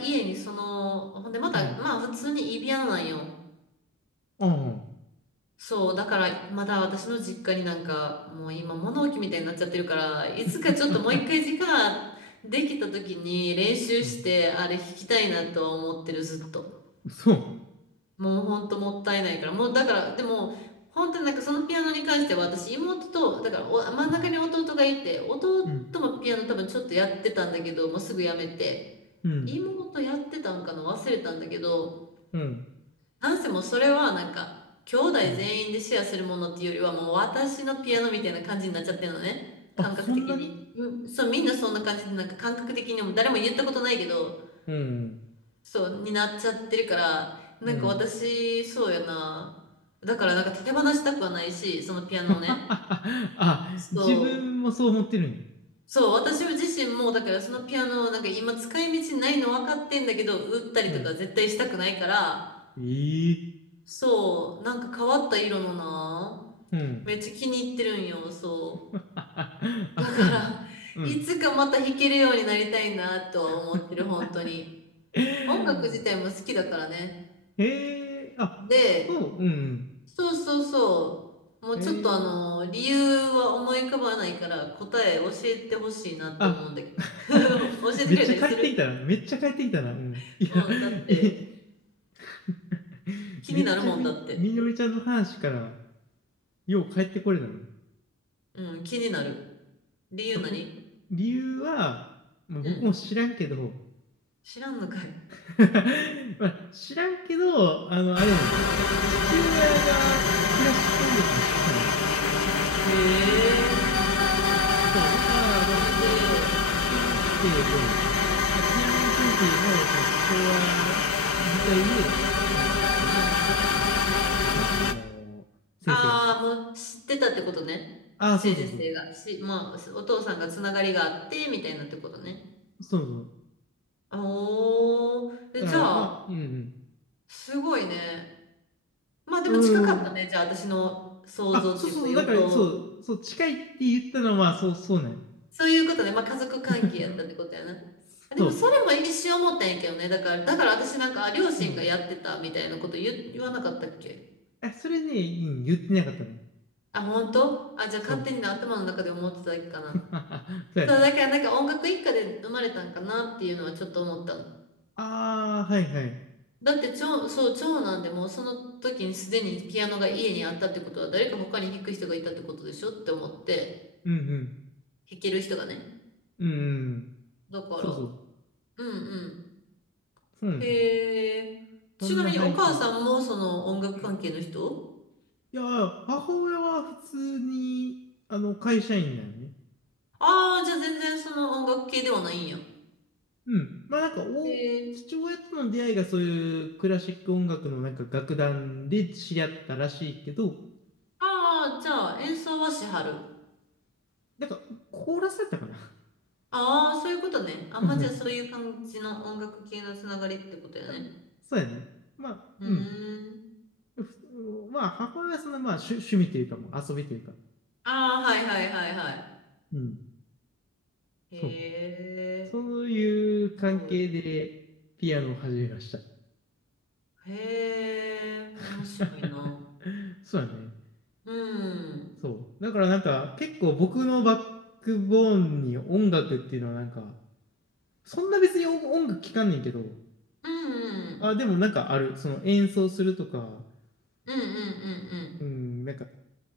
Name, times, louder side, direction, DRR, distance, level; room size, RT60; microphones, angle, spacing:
voice 1, 0.0-3.3 5.6-16.6 18.2-20.7 20.9-28.9 29.5-31.9 33.2-34.5 34.9-39.4 39.8-40.4 40.7-44.3 45.7-47.3 47.6-49.5 50.0-52.6 53.9-54.3 55.9-62.4 63.9-66.4 67.0-68.8 70.0-74.6 75.5-77.1 78.6-79.1 80.2-81.2 81.6-86.7 87.2-88.7 90.5-91.3 93.4-94.4 98.5-99.3 100.1-100.7 102.6-102.8 104.5-105.1 112.8-113.8 115.7-116.5 123.1-123.4 125.9-127.8 128.4-132.4 134.1-136.1 137.3-138.2 139.3-140.9 141.3-141.7 142.0-142.6 145.6-147.1 147.5-147.8 148.3-154.2 156.9-160.0 160.9-164.4 166.6-173.7 175.2-175.8 177.5-178.0 178.8-179.3 180.6-181.5 182.0-184.8 190.2-192.6 194.4-194.9 201.2-203.2 206.5-211.0 212.6-213.4 217.8-219.2 221.3-222.6 223.6-224.0 227.2-229.6 231.2-232.1 240.4-241.2 244.3-245.3, left 2 dB, 70° left, 5 dB, 4.3 m, -27 dB
voice 2, 4.4-4.8 10.9-11.2 14.0-14.1 17.0-17.4 25.6-25.8 29.2-29.5 32.3-32.6 35.2-35.4 39.8-40.5 44.7-45.2 47.7-47.9 52.3-55.4 60.9-61.0 62.8-63.4 66.7-67.1 68.9-70.4 71.0-71.1 73.5-73.6 74.2-74.3 75.1-75.9 77.6-78.5 79.1-79.8 81.7-82.3 86.4-86.6 87.0-91.3 92.2-92.8 93.1-95.8 96.7-97.6 101.1-102.0 102.5-103.7 105.3-108.7 109.1-110.3 110.5-112.0 114.9-116.3 116.9-118.0 118.6-121.0 121.4-122.2 122.5-122.8 124.5-125.4 125.8-126.2 128.2-128.8 132.8-133.3 135.6-136.7 139.5-140.1 141.5-142.8 143.1-145.2 146.8-147.2 148.4-148.6 151.6-151.8 154.6-156.4 158.1-158.2 159.9-160.9 165.0-166.2 174.0-174.5 176.4-177.1 177.8-178.1 180.4-180.7 182.0-182.8 185.5-187.9 188.3-189.5 193.5-194.6 195.1-200.6 204.4-205.9 207.8-208.1 210.9-211.1 211.5-211.8 212.2-212.4 212.6-212.9 214.0-217.2 219.7-220.0 221.4-221.5 222.5-224.5 225.0-226.0 228.5-229.3 229.8-230.7 232.2-234.4 234.8-237.1 238.1-239.9 241.2-243.6 245.4-246.0, left 2 dB, 45° left, 5 dB, 1.1 m, -27 dB
sound 1, 108.2-124.9, left 5 dB, 85° left, 1.5 m, -24 dB
28.5 x 20.0 x 4.6 m, 0.84 s
head